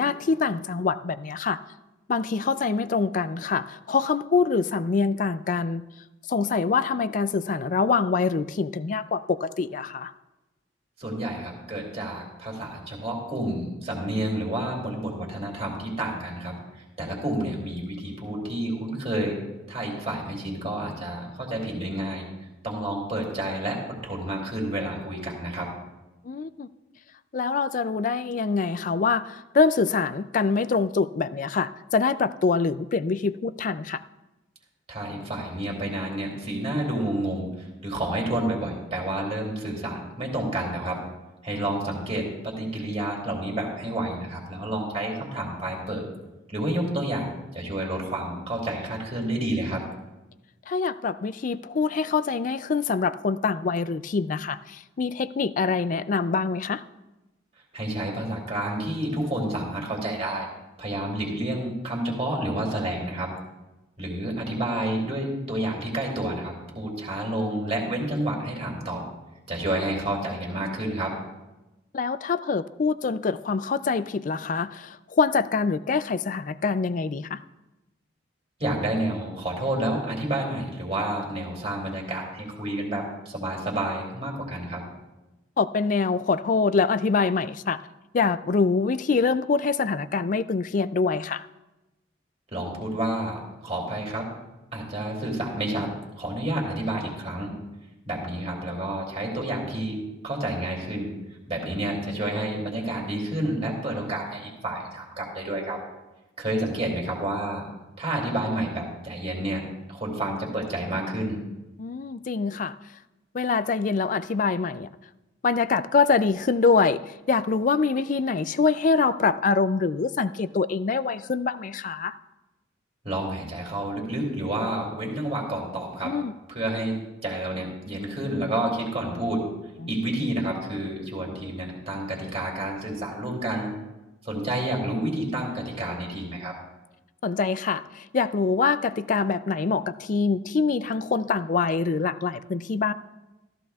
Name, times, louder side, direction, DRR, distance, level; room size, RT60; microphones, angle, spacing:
voice 1, 0.0-1.6 2.1-5.8 6.3-10.1 26.3-26.7 27.3-34.0 50.7-56.8 71.9-77.4 85.6-87.8 88.1-91.5 111.8-112.7 113.3-114.9 115.4-122.1 126.0-126.3 137.2-142.9, left 4 dB, 40° left, 15 dB, 0.3 m, -25 dB
voice 2, 11.0-19.4 19.7-22.2 22.6-25.7 34.9-41.0 41.4-46.0 46.5-49.8 57.7-60.5 60.8-63.3 64.0-69.0 69.5-71.2 78.6-84.8 92.5-94.3 94.7-97.5 98.1-100.0 100.2-101.1 101.5-105.8 106.4-107.6 108.0-109.6 109.9-111.4 123.0-126.2 126.5-127.0 127.2-129.4 129.9-133.7 134.2-136.6, right 1 dB, 30° right, 0 dB, 2.6 m, -29 dB
14.0 x 14.0 x 2.4 m, 1.0 s
head